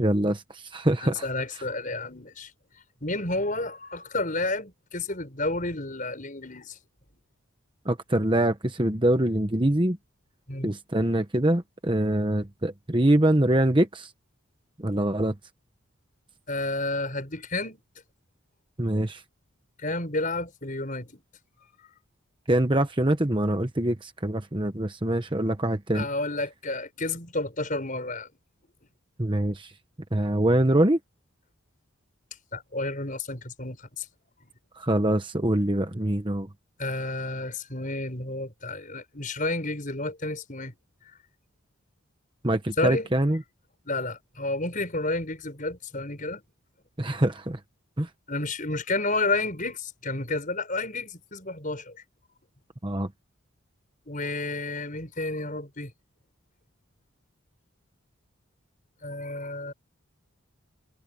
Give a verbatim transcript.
يلا اسأل. هسألك سؤال يا عم، ماشي. مين هو أكتر لاعب كسب الدوري ال- الإنجليزي؟ اكتر لاعب كسب الدوري الانجليزي؟ مم. استنى كده، آه تقريبا ريان جيكس، ولا غلط؟ أه هديك هند. ماشي. كان بيلعب في اليونايتد. كان بيلعب في اليونايتد؟ ما انا قلت جيكس كان بيلعب في اليونايتد، بس ماشي اقول لك واحد تاني. أقول لك آه، كسب تلتاشر مرة يعني. ماشي. آه وين روني. لا، وايرون أصلا كسبانه خمسة. خلاص قول لي بقى مين هو. أه اسمه إيه اللي هو بتاع اليونايتد؟ مش راين جيجز، اللي هو التاني اسمه إيه؟ مايكل ثواني. كاريك يعني. لا لا، هو ممكن يكون راين جيجز بجد، ثواني كده. أنا مش مش كان هو راين جيجز كان كسبان، لا راين جيجز كسب حداشر. اه. ومين تاني يا ربي؟ آه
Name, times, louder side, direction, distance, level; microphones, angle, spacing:
voice 1, 0.0-1.2 7.8-10.0 10.6-14.1 14.8-15.3 18.8-19.2 22.5-26.1 29.2-29.7 30.1-31.0 34.8-36.5 42.4-43.4 47.0-47.6 48.0-48.1 52.8-53.1, right 1 dB, 20° right, 1.2 m, -24 dB
voice 2, 1.0-2.5 3.0-6.8 10.5-10.7 16.5-17.8 19.8-21.2 21.6-21.9 25.9-28.3 32.5-34.1 36.8-40.7 41.0-41.1 42.8-43.1 43.8-46.4 48.3-52.0 54.1-55.9 59.0-59.7, left 2 dB, 40° left, 6.4 m, -31 dB
head